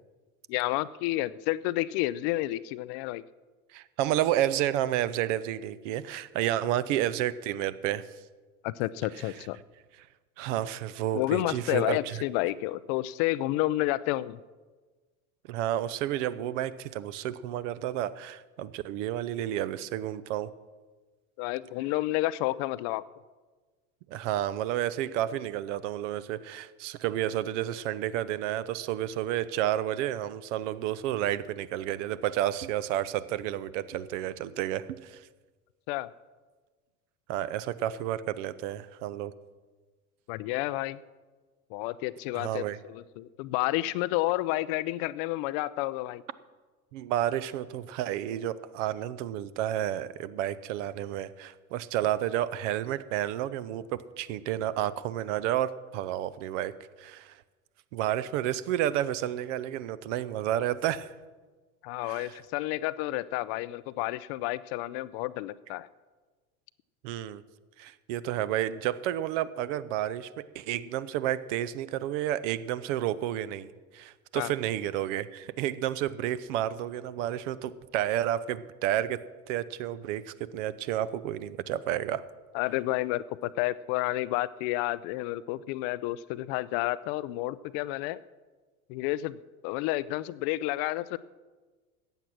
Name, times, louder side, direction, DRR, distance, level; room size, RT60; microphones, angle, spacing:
voice 1, 0.5-3.2 8.6-9.6 11.1-14.4 21.4-23.0 35.9-36.1 40.3-41.0 41.7-42.6 42.9-46.2 61.8-65.9 74.3-74.5 82.5-88.2 88.9-89.4 89.6-91.2, left 17 dB, 45° left, 17 dB, 0.5 m, -30 dB
voice 2, 3.7-8.0 10.4-12.2 15.5-20.5 24.1-35.2 37.3-39.3 42.3-42.8 46.9-56.7 57.0-57.4 57.9-61.1 62.1-62.4 67.0-67.4 67.8-70.3 70.5-79.2 79.5-82.2, right 12 dB, 55° right, 16 dB, 0.8 m, -31 dB
14.5 x 9.0 x 6.1 m, 1.3 s
figure-of-eight pair, 80°, 44 cm